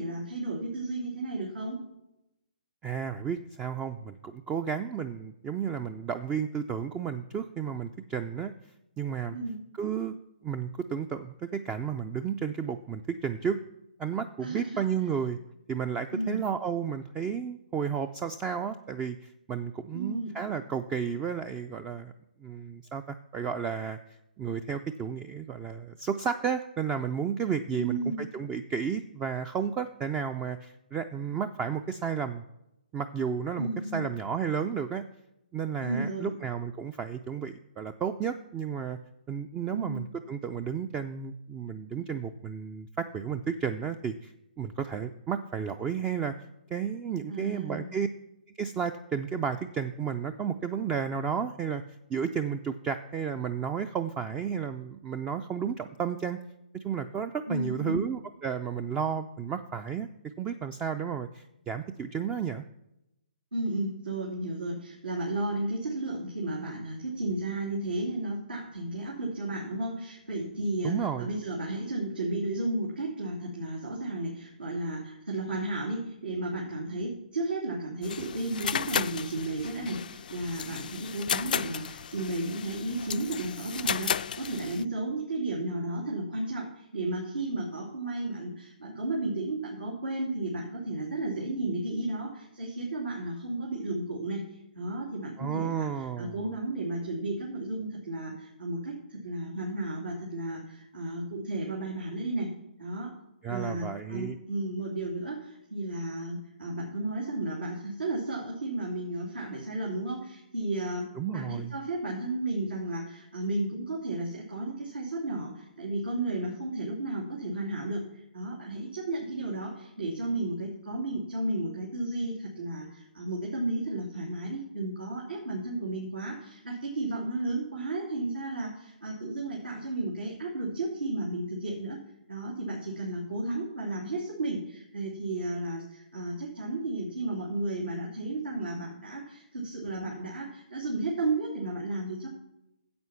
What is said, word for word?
là thay đổi cái tư duy như thế này được không? À, bạn biết sao hông? Mình cũng cố gắng mình, giống như là, mình động viên tư tưởng của mình trước khi mà mình thuyết trình á, nhưng mà Ừm. cứ mình cứ tưởng tượng tới cái cảnh mà mình đứng trên cái bục mình thuyết trình trước ánh mắt của biết bao nhiêu người thì mình lại cứ thấy Ừm. lo âu, mình thấy hồi hộp sao sao á. Tại vì mình cũng Ừm. khá là cầu kỳ với lại, gọi là, ừm, sao ta? Phải gọi là người theo cái chủ nghĩa, gọi là, xuất sắc á, nên là mình muốn cái việc gì mình cũng phải Ừm. chuẩn bị kỹ và không có thể nào mà ra mắc phải một cái sai lầm, mặc dù nó là một Ừm, cái sai ừm. lầm nhỏ hay lớn được á. Nên là Ừ, á, lúc ừ. nào mình cũng phải chuẩn bị, gọi là, tốt nhất, nhưng mà mình nếu mà mình Ừm. cứ tưởng tượng mình đứng trên mình đứng trên bục mình phát biểu, mình thuyết trình á, thì mình có thể mắc phải lỗi hay là cái những cái bài À. cái cái cái slide thuyết trình, cái bài thuyết trình của mình nó có một cái vấn đề nào đó, hay là giữa chừng mình trục trặc, hay là mình nói không phải, hay là mình nói không đúng trọng tâm chăng? Nói chung là có rất là nhiều thứ Ừm. vấn đề mà mình lo mình mắc phải á, thì không biết làm sao để mà giảm cái triệu chứng đó nhỉ? Ừm, ừm, rồi, mình hiểu rồi. Là bạn lo đến cái chất lượng khi mà bạn, à, thuyết trình ra như thế nên nó tạo thành cái áp lực cho bạn, đúng không? Vậy thì, ờ, Đúng ờ, rồi. bây giờ bạn hãy chuẩn chuẩn bị nội dung một cách là thật là rõ ràng này, gọi là, thật là hoàn hảo đi, để mà bạn cảm thấy trước hết là cảm thấy tự tin với cái phần mình trình bày trước đã này. Là bạn hãy cố gắng để mà trình bày những cái ý chính thật là rõ ràng ra, có thể là đánh dấu những cái điểm nào đó thật là quan trọng, để mà khi mà có không may bạn bạn có mất bình tĩnh, bạn có quên thì bạn có thể là rất là dễ nhìn đến cái ý đó, sẽ khiến cho bạn là không có bị lủng củng này. Đó, thì bạn có thể là, à, cố Ồ! gắng để mà chuẩn bị các nội dung thật là, à, một cách thật là hoàn hảo và thật là, à, cụ thể và bài bản nữa đi này. Đó, Ra là và, ừm, vậy. ừm, một điều nữa thì là, à, bạn có nói rằng là bạn rất là sợ khi mà mình, ờ, phạm phải sai lầm, đúng không? Thì, ờ, Đúng bạn hãy rồi. cho phép bản thân mình rằng là, à, mình cũng có thể là sẽ có những cái sai sót nhỏ, tại vì con người mà không thể lúc nào có thể hoàn hảo được. Đó, bạn hãy chấp nhận cái điều đó để cho mình một cái có mình cho mình một cái tư duy thật là à, một cái tâm lý thật là thoải mái đi, đừng có ép bản thân của mình quá, đặt cái kỳ vọng nó lớn quá ấy, thành ra là, à, tự dưng lại tạo cho mình một cái áp lực trước khi mà mình thực hiện nữa. Đó, thì bạn chỉ cần là cố gắng và làm hết sức mình, ờ, thì, ờ, là, ờ, chắc chắn thì khi mà mọi người mà đã thấy rằng là bạn đã thực sự là bạn đã đã dùng hết tâm huyết để mà bạn làm thì chắc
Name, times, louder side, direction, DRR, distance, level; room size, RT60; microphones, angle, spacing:
voice 1, 0.0-1.8 9.3-9.6 14.4-14.8 16.1-16.4 19.9-20.3 27.7-28.2 33.6-34.0 35.8-36.3 39.7-40.0 47.3-47.9 57.5-58.0 63.5-94.4 94.7-102.5 102.8-103.1 103.5-132.0 132.3-142.3, right 2 dB, 90° right, -3 dB, 2.6 m, -33 dB
voice 2, 2.8-8.5 9.0-9.4 9.8-10.1 10.4-13.6 14.0-15.4 15.7-22.1 22.4-32.4 32.9-35.0 35.5-39.0 39.3-46.3 46.7-48.1 48.6-51.8 52.1-56.4 56.7-60.1 60.4-62.6 70.8-71.3 95.4-96.5 103.4-104.4 111.2-111.7, right 7 dB, 15° right, 10 dB, 0.3 m, -32 dB
sound 1, 78.0-84.8, left 8 dB, 60° left, 0.3 m, -34 dB
9.4 x 7.9 x 5.8 m, 0.89 s
figure-of-eight pair, 135°, 5 cm